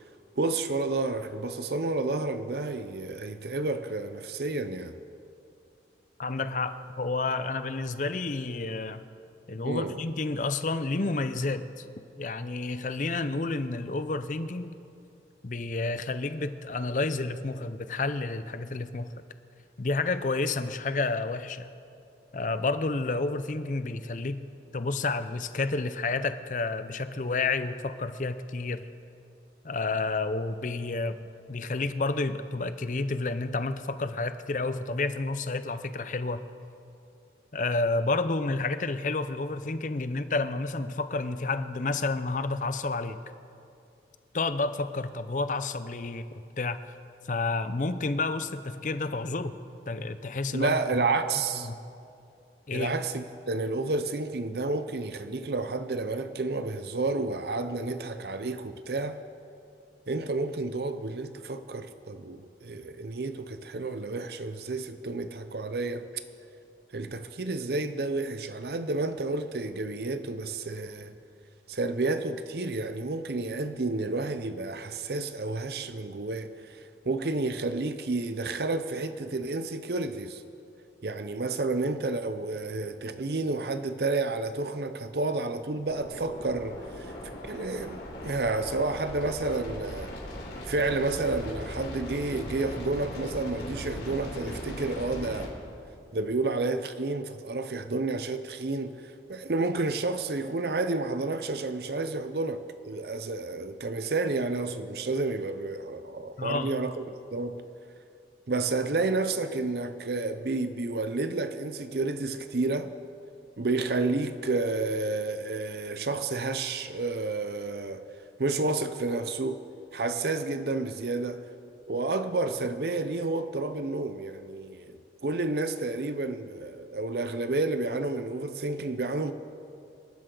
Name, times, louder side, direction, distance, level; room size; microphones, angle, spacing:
voice 1, 0.4-4.9 9.6-10.0 50.5-51.7 52.7-59.2 60.1-66.1 66.9-71.1 71.7-80.4 81.0-87.2 87.4-90.2 90.6-95.5 96.1-107.6 108.5-112.9 113.6-118.0 118.4-119.6 119.9-121.5 121.9-129.3, right 3 dB, 65° right, 0.6 m, -30 dB
voice 2, 6.2-9.0 9.5-11.9 12.2-14.7 15.4-19.1 19.8-21.7 22.3-24.5 24.7-28.9 29.6-36.4 37.5-43.2 44.3-46.8 47.3-49.5 49.9-51.1 51.6-51.8 52.7-52.9 106.4-106.9, left 3 dB, 45° left, 0.6 m, -30 dB
sound 1, 85.9-95.5, left 1 dB, 70° left, 4.0 m, -39 dB
25.5 x 12.5 x 3.9 m
head